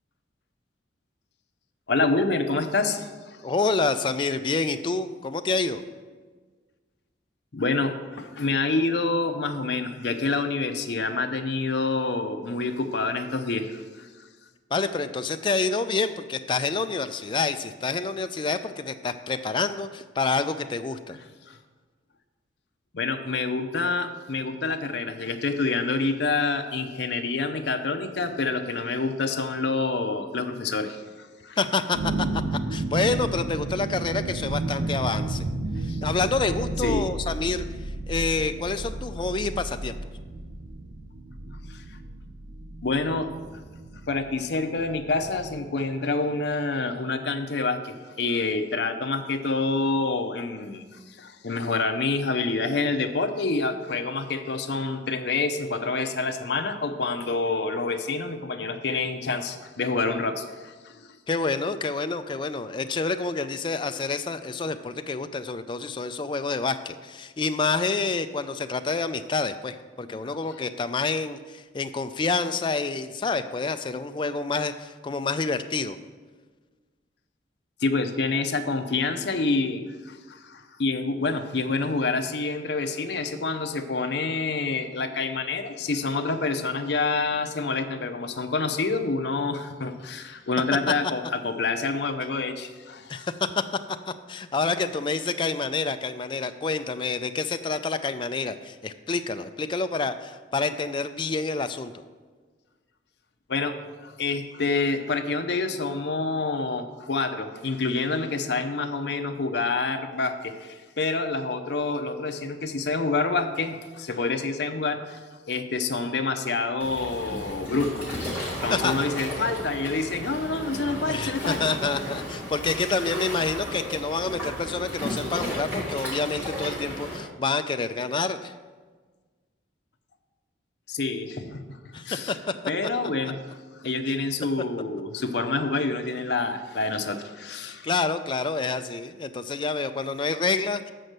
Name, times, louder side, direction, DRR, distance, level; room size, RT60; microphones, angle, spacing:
voice 1, 1.9-3.4 7.5-14.1 21.5-21.6 22.9-31.6 35.9-36.0 36.8-37.1 41.7-41.8 42.8-43.3 44.1-61.2 70.2-70.4 77.8-93.3 103.5-115.2 115.5-121.6 130.9-132.3 132.7-133.4 133.8-137.9, left 3 dB, 65° left, 8 dB, 0.6 m, -27 dB
voice 2, 3.4-5.8 14.7-21.2 31.6-35.5 35.8-40.0 61.3-76.0 93.1-93.5 94.3-102.0 118.7-118.9 121.1-128.5 131.9-132.5 137.6-140.9, left 4 dB, 25° left, 10 dB, 0.3 m, -28 dB
Viral Blue Thunder, 31.9-45.6, right 2 dB, 90° right, 0.7 m, -33 dB
Waves surf, 116.8-127.2, left 1 dB, 10° right, 2.2 m, -34 dB
7.6 x 5.3 x 6.6 m, 1.4 s
head